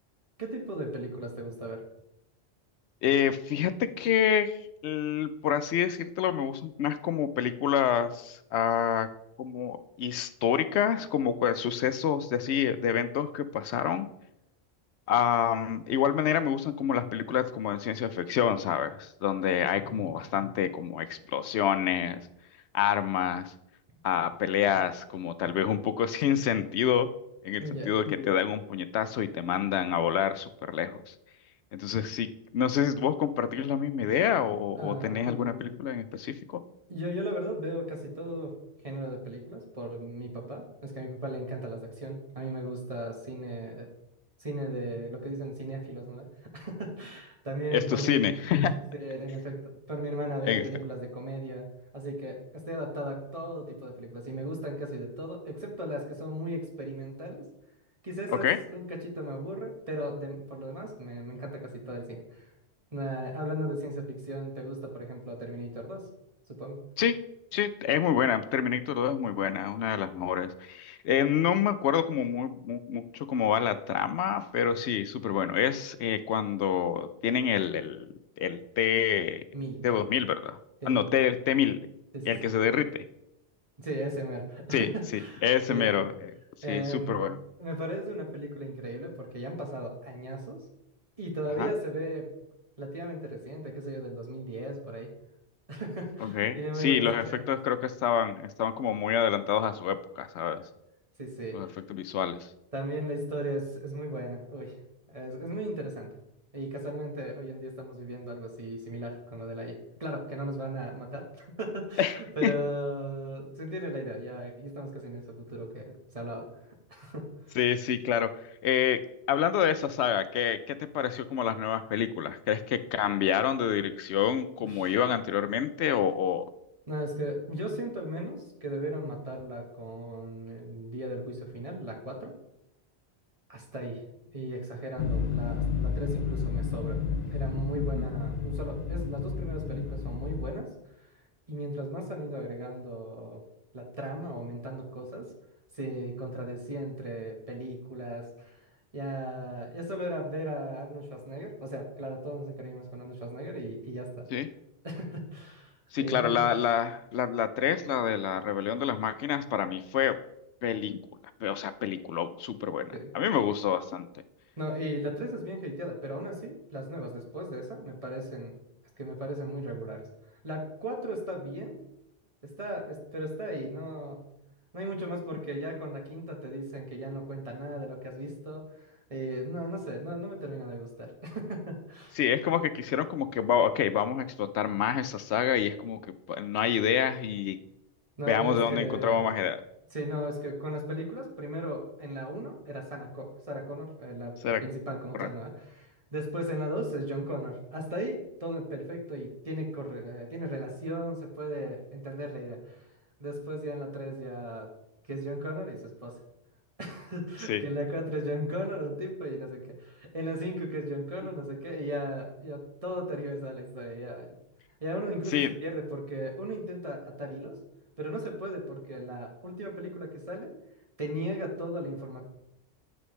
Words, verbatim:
¿Qué tipo de películas te gusta ver? Eh, fíjate que, l- por así decírtelo, me gustan más como películas ah, como históricas, como pues, sucesos de así, de eventos que pasaron. Am, igual manera me gustan como las películas como de ciencia ficción, ¿sabes? Donde hay como bastante como explosiones, armas, ah, peleas como tal vez un poco sin sentido, en el Ya. sentido de que te dan un puñetazo y te mandan a volar súper lejos. Entonces sí, no sé si vos compartís la misma idea o, o tenés Ah, alguna película en específico. yo, yo la verdad veo casi todo género de películas por mi papá. Es que a mi papá le encantan las de acción. A mí me gusta cine, cine de lo que dicen cinéfilos, ¿no? También Esto es por mi, cine. sí, en efecto, por mi hermana ve películas de comedia. Así que estoy adaptada a todo tipo de películas y me gustan casi de todo, excepto las que son muy experimentales. Quizás ¿Ok? esas un cachito me aburren, pero de- por lo demás me, me encanta casi todo el cine. Nah, hablando de ciencia ficción, ¿te gusta, por ejemplo, Terminator dos? Supongo. Sí, sí, es muy buena. Terminator dos es muy buena, una de las mejores. Eh, no me acuerdo como muy, mu- mucho cómo va la trama, pero sí, súper bueno. Es eh, cuando tienen el, el, el T, Mil. T2000, ¿verdad? Ah, no, T, T, T1000, sí, sí, el que se sí. derrite. Sí, ese mero. Sí, sí, ese Sí. mero. eh, Sí, súper bueno. Em, me parece una película increíble porque ya han pasado añazos y todavía se Ajá, ve relativamente reciente, qué sé yo, del dos mil diez por ahí. ok. Y me, me Sí, los parece que, efectos creo que estaban, estaban como muy adelantados a su época, ¿sabes? sí, Los sí. efectos visuales. También la historia es, es muy buena. Uy, es, es muy interesante. Y casualmente hoy en día estamos viviendo algo así similar con lo de la I A. Claro, que no nos van a matar, pero se entiende la idea. Ya, ya estamos casi en ese futuro que se hablaba. Sí, sí, claro. Eh, hablando de esa saga, ¿qué, qué te pareció como las nuevas películas? ¿Crees que cambiaron de dirección como iban anteriormente o, o- No, es que yo siento al menos que debieron matarla con el día del juicio final, la cuatro hasta ahí. Y exagerando, la, la tres incluso me sobra. Era muy buena, no solo, es, las dos primeras películas son muy buenas. Y mientras más han ido agregando la trama o aumentando cosas, se contradecía entre películas. Ya, ya solo era ver a Arnold Schwarzenegger. O sea, claro, todos nos encariñamos con Arnold Schwarzenegger y, y ya está. Sí? Sí, claro, la, Y la, la, la tres, la de la rebelión de las máquinas, para mí fue película, pero, o sea, película súper buena. A sí. mí me gustó bastante. No, y la tres es bien hateada, pero aún así, las nuevas después de esa me parecen, es que me parecen muy regulares. La cuatro está bien, está, es- pero está ahí, no, no hay mucho más porque ya con la quinta te dicen que ya no cuenta nada de lo que has visto. Eh, no, no sé, no, no me termina de gustar. Sí, es como que quisieron como que, wow, ok, vamos a explotar más esa saga y es como que pues, no hay ideas y No, y veamos de es dónde encontramos que, más ideas. sí, no, es que con las películas, primero en la uno era Sarah, Co- Sarah Connor, eh, la, la ¿Será principal como tal, ¿no? correcto? Después en la dos es John Connor. Hasta ahí todo es perfecto y tiene, corre- eh, tiene relación, se puede entender la idea. Después ya en la tres ya que es John Connor y su esposa. Que en la Sí. cuatro es John Connor, un tipo y no sé qué. En la cinco que es John Connor, no sé qué, y ya, ya todo tergiversa la historia. Ya, ya uno incluso se Sí, pierde porque uno intenta atar hilos, pero no se puede porque la última película que sale te niega toda la información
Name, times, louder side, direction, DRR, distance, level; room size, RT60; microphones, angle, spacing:
voice 1, 0.4-1.8 19.8-20.2 27.6-27.9 34.8-35.3 36.9-43.9 44.4-46.3 46.5-48.3 48.9-51.7 51.9-57.5 58.0-62.5 62.9-66.1 66.5-66.9 79.5-79.9 80.8-81.1 82.1-82.5 83.8-85.9 86.6-87.2 87.6-90.6 91.2-92.3 92.8-95.1 95.7-97.4 101.2-101.8 102.7-104.8 105.1-106.1 106.5-116.4 116.9-117.6 124.6-124.9 126.9-132.3 133.5-134.0 134.3-137.0 137.3-140.7 141.0-141.1 141.5-143.4 143.7-145.3 145.7-148.6 148.9-154.3 154.8-155.7 156.0-156.5 162.9-163.2 164.6-168.5 169.0-170.0 170.4-171.8 172.4-174.2 174.7-182.2 188.2-189.2 189.9-194.3 194.6-202.9 203.2-204.7 205.1-206.2 206.8-214.4 214.8-217.5 218.0-220.5 221.0-222.2, right 1 dB, 35° right, 1 dB, 1.5 m, -36 dB
voice 2, 3.0-4.6 4.8-9.1 9.4-14.1 15.1-22.2 22.7-23.5 24.0-27.1 27.4-31.1 31.7-32.3 32.5-36.6 47.7-48.8 50.4-50.8 58.4-58.6 67.0-67.2 67.5-78.1 78.4-79.4 79.8-80.6 80.9-81.8 82.3-83.0 84.7-84.9 85.4-86.3 86.7-87.4 91.6-91.7 96.2-100.6 101.5-102.4 112.0-112.5 117.6-118.3 118.6-119.0 119.3-126.4 137.9-138.1 154.3-154.5 155.9-160.1 160.6-161.0 161.4-164.1 182.2-186.0 186.3-187.6 188.3-189.6 194.4-194.6 195.2-195.3 207.5-207.6 215.3-215.5, left 9 dB, 90° left, 13 dB, 0.9 m, -27 dB
sound 1, 135.0-140.5, left 6 dB, 50° left, 0.6 m, -31 dB
9.4 x 6.2 x 3.1 m, 0.83 s
omnidirectional pair, 1.1 m